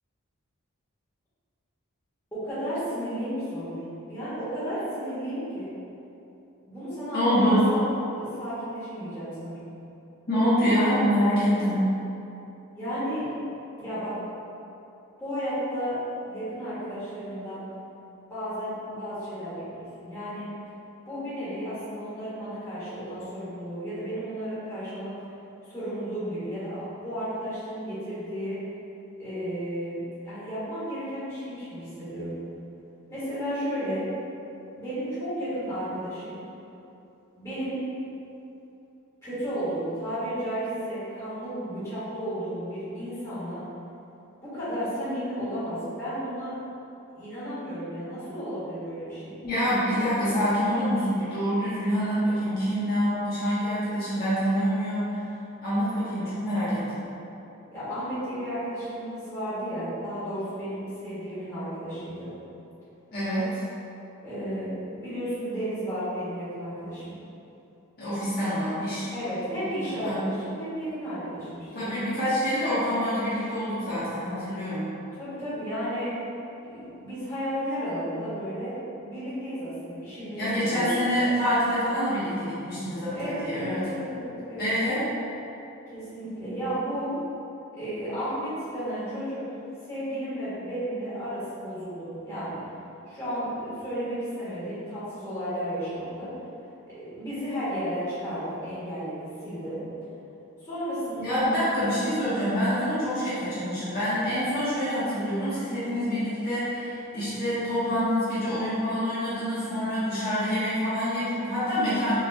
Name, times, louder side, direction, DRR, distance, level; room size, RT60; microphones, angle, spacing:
voice 1, 2.3-5.7 6.7-7.9 8.2-9.7 12.7-13.3 13.8-14.2 15.2-16.0 16.3-17.6 18.3-20.5 21.1-25.1 25.6-28.6 29.2-30.0 30.2-32.3 33.1-34.1 34.7-36.4 37.3-37.8 39.2-43.6 44.4-46.6 47.1-49.4 57.7-62.3 64.2-64.8 65.0-67.1 69.1-71.9 75.2-76.1 76.7-81.0 83.1-84.7 85.9-87.1 87.7-89.4 89.8-92.6 93.1-96.3 96.9-99.8 100.6-101.4, equal, 15° left, -13 dB, 1.5 m, -33 dB
voice 2, 7.1-7.7 10.3-11.8 49.4-55.3 55.6-57.0 63.1-63.6 68.0-69.1 69.6-70.2 71.7-74.9 80.4-84.0 84.6-85.1 101.2-112.2, equal, 45° left, -12 dB, 1.2 m, -26 dB
5.9 x 3.0 x 2.3 m, 2.9 s
head